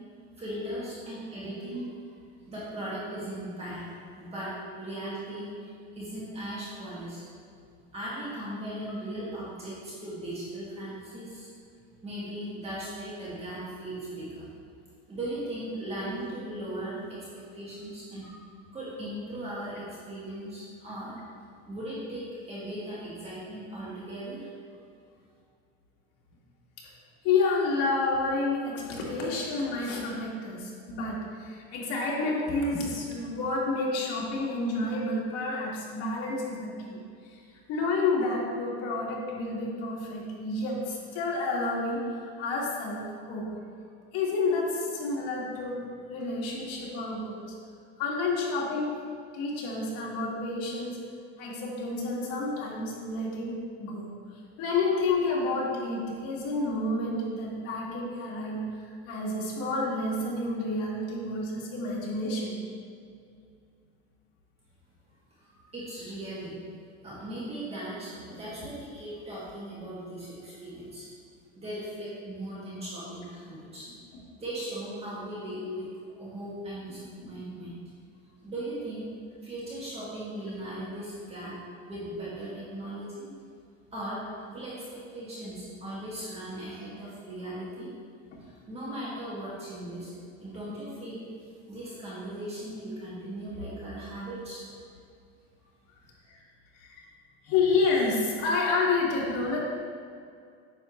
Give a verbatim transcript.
filters and editing, the product isn't bad, but reality isn't as polished. Are we comparing real objects to digital fantasies? Maybe that's why the gap feels bigger. Do you think learning to lower expectations and could improve our experience, or would it take away the excitement altogether? Yeah, lowering expectation might protect us, but excitement is what makes shopping enjoyable. Perhaps balance is the key. Knowing that no product will be perfect, yet still allowing ourselves hope. Isn't that similar to relationship or goals? Online shopping teaches about patience, acceptance, and sometimes letting go. When you think about it, is in moment that packing arrived as a small lesson in reality versus imagination. It's really. Uh, maybe that's that's why we keep talking about this experience. They reflect more than shopping habits. They show how we deal with hope and disappointment. Do you think future shopping will narrow this gap with better technology? Or will expectations always run ahead of reality? No matter what changes, don't you feel this conversation will continue like our habits? Yes, I agree. Technology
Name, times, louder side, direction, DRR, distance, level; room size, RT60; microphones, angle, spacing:
voice 1, 0.4-2.1 2.5-7.2 7.9-11.5 12.0-14.4 15.1-17.0 17.3-18.3 18.7-21.2 21.7-24.5 65.7-66.5 67.0-71.1 71.5-73.9 74.4-77.7 78.4-79.1 79.4-81.6 81.9-83.3 83.9-87.9 88.4-90.1 90.4-91.3 91.7-94.6, right 1 dB, 20° right, -8 dB, 2.0 m, -38 dB
voice 2, 27.2-37.0 37.3-37.4 37.7-42.0 42.4-43.5 44.1-47.4 48.0-49.1 49.3-51.0 51.4-54.1 54.6-62.6 88.3-88.4 96.3-96.4 96.7-96.9 97.4-99.6, left 3 dB, 55° left, -4 dB, 2.1 m, -29 dB
9.4 x 6.9 x 3.1 m, 2.3 s
cardioid pair, 150°, 31 cm